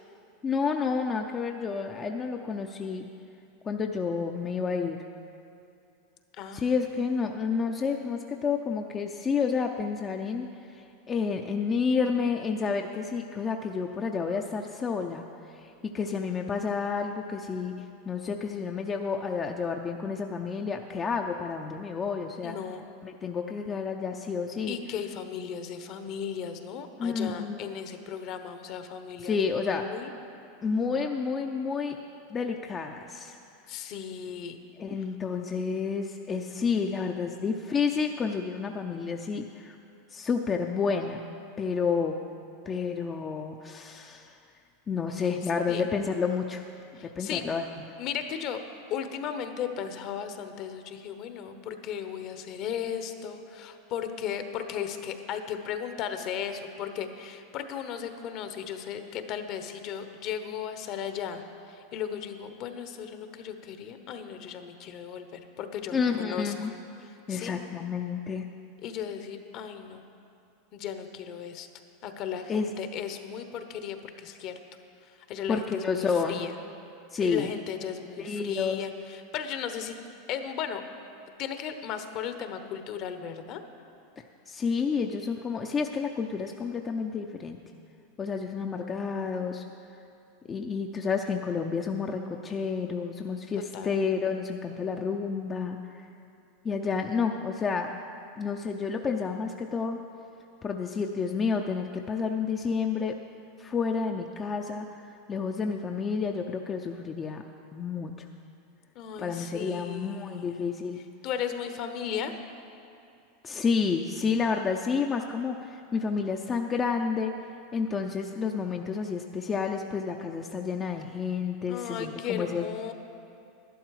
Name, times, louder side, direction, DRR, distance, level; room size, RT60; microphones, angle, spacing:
voice 1, 0.4-3.1 3.6-5.0 6.5-17.7 18.1-22.6 23.0-24.8 27.0-27.6 29.2-29.8 30.6-32.0 32.3-33.4 34.8-39.8 40.1-41.2 41.6-42.2 42.7-44.4 44.9-46.6 47.0-47.6 65.9-66.7 67.3-68.5 72.5-72.7 75.5-76.4 77.1-77.5 78.2-78.8 84.5-87.6 88.2-89.6 90.5-96.1 96.6-97.9 98.4-100.0 100.6-103.1 103.6-107.4 107.7-108.3 109.2-111.0 113.4-117.3 117.7-122.6, left 5 dB, 25° left, 3 dB, 0.6 m, -30 dB
voice 2, 6.4-6.8 7.3-7.6 22.4-22.9 24.7-30.1 33.7-34.6 45.7-45.9 47.0-47.4 48.0-48.6 48.9-66.5 67.3-67.5 68.8-70.0 70.7-71.7 72.0-74.5 75.0-76.5 77.2-80.0 80.3-80.8 81.4-83.6 93.7-93.9 108.9-110.7 111.2-112.4 121.7-122.9, left 8 dB, 50° left, 8 dB, 1.0 m, -36 dB
11.5 x 11.5 x 4.8 m, 2.6 s
hypercardioid pair, 115°, 0 cm